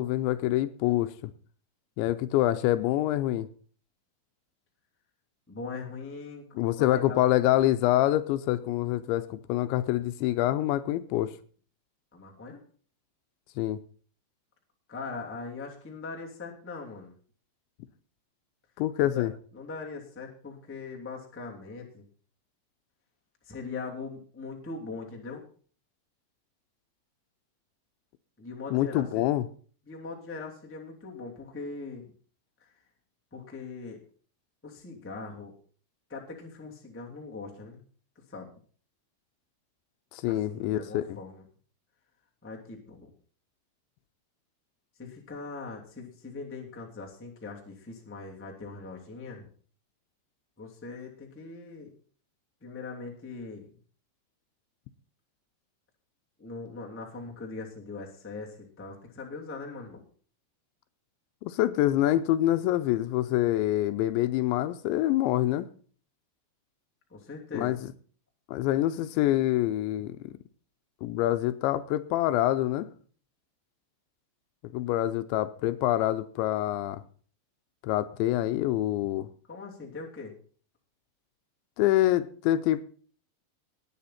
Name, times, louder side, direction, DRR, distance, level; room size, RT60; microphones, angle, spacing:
voice 1, 0.0-1.3 2.0-3.5 6.6-11.3 13.6-13.8 18.8-19.3 28.7-29.5 40.1-41.2 61.4-65.7 67.5-67.8 68.5-70.2 71.0-72.9 74.7-77.0 77.8-79.3 81.8-82.8, left 14 dB, 80° left, 11 dB, 2.9 m, -26 dB
voice 2, 5.5-6.4 6.8-7.2 12.1-12.6 14.9-17.1 19.0-19.2 19.5-22.0 23.4-25.4 28.4-29.3 29.8-32.1 32.6-32.7 33.3-34.0 34.6-35.5 36.1-37.8 38.3-38.5 40.3-41.4 42.4-43.1 45.0-49.5 50.6-51.9 52.6-53.7 56.4-60.0 67.1-67.8 79.5-80.3, left 4 dB, 5° left, 0 dB, 1.3 m, -41 dB
19.0 x 9.6 x 4.3 m, 0.43 s
omnidirectional pair, 5.4 m